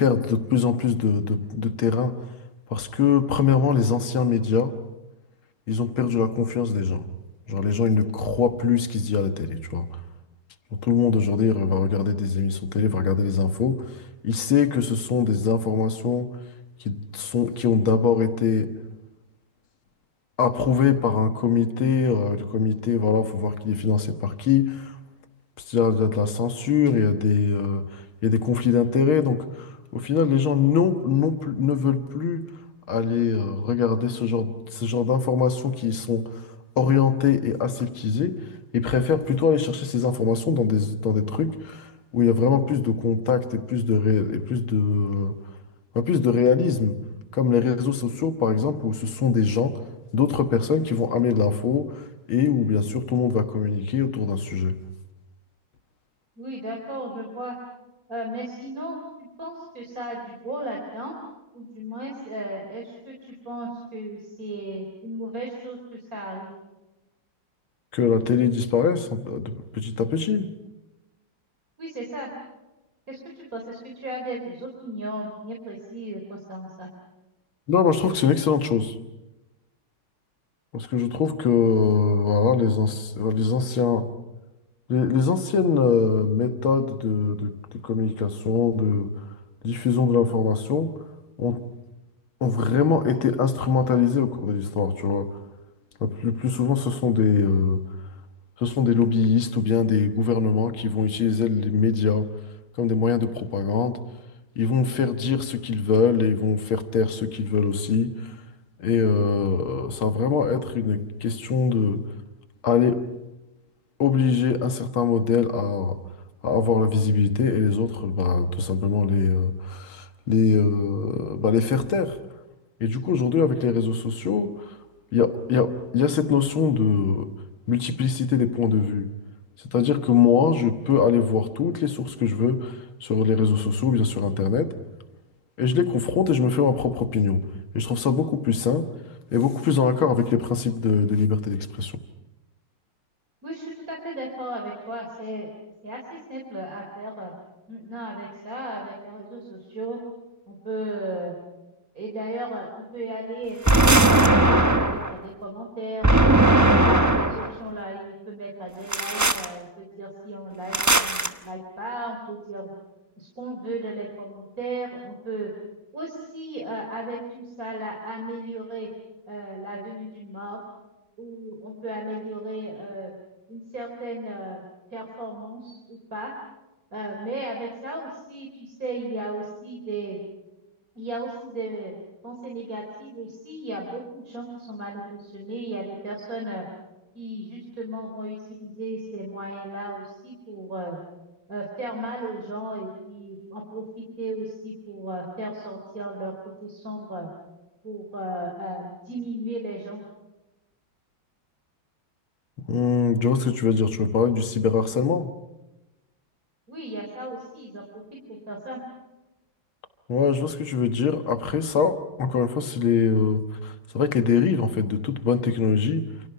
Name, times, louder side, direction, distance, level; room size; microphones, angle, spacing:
voice 1, 0.0-2.2 2.7-4.8 5.7-7.1 7.5-10.0 10.7-16.4 16.9-18.8 20.4-24.9 25.7-32.5 32.9-36.4 36.8-38.5 38.7-45.4 45.9-47.0 47.3-49.8 50.1-54.8 67.9-70.5 77.7-79.0 80.7-84.1 84.9-89.1 89.6-91.0 91.4-91.7 92.4-95.4 96.0-97.9 98.6-102.3 102.8-104.0 104.6-108.4 108.8-112.0 112.6-113.1 114.0-116.0 116.4-122.2 122.8-124.7 125.1-127.3 127.7-129.1 129.6-134.8 135.6-138.9 139.3-141.9 202.7-205.3 210.1-216.1, left 6 dB, 80° left, 2.3 m, -23 dB
voice 2, 56.4-57.6 58.1-61.1 61.5-63.2 63.4-66.5 71.8-72.3 73.1-76.9 143.4-145.5 145.8-147.3 147.7-150.0 150.5-151.3 151.9-156.4 156.7-162.7 163.2-165.5 165.9-168.9 169.3-170.6 171.2-173.1 173.5-174.6 174.9-176.3 176.9-180.2 181.0-181.9 182.2-186.6 187.1-191.0 191.5-196.3 196.6-197.3 197.8-200.0 206.7-208.8, right 1 dB, 40° right, 4.4 m, -35 dB
sound 1, 153.7-155.1 156.0-157.5 158.9-159.5 160.7-161.3, right 2 dB, 20° right, 0.4 m, -18 dB
29.0 x 28.5 x 5.6 m
omnidirectional pair, 2.3 m